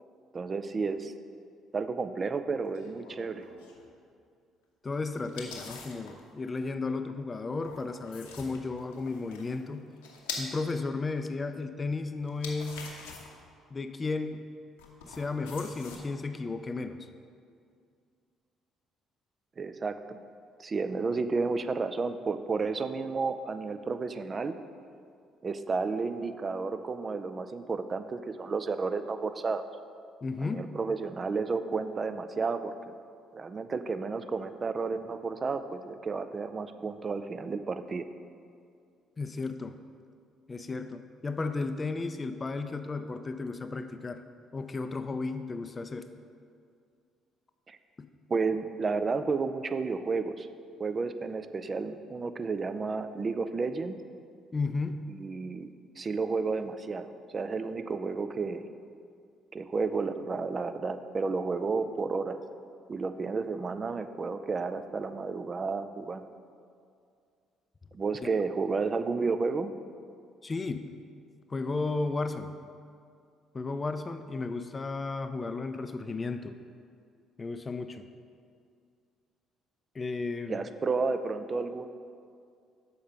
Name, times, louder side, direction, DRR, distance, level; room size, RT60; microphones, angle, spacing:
voice 1, 0.3-1.1 1.7-3.4 19.6-20.2 20.6-24.5 25.4-29.6 30.4-32.9 33.3-38.1 47.7-47.8 48.3-50.5 50.8-54.0 55.1-58.7 59.5-62.4 62.9-66.3 67.9-69.7 80.5-81.9, right 4 dB, 40° right, 10 dB, 0.4 m, -32 dB
sound 1, 2.7-3.9 5.2-6.2 7.6-10.7 12.2-13.4 14.8-16.0, left 4 dB, 85° left, 0.8 m, -44 dB
voice 2, 4.8-9.9 10.4-12.9 13.7-14.4 15.1-17.1 30.2-30.7 39.2-39.8 40.5-44.2 44.5-46.1 48.0-48.1 54.5-55.1 70.4-70.9 71.5-72.5 73.5-76.6 77.4-78.1 79.9-80.7, left 3 dB, 30° left, 9 dB, 0.4 m, -34 dB
6.6 x 4.5 x 5.5 m, 2.3 s
hypercardioid pair, 50°, 0 cm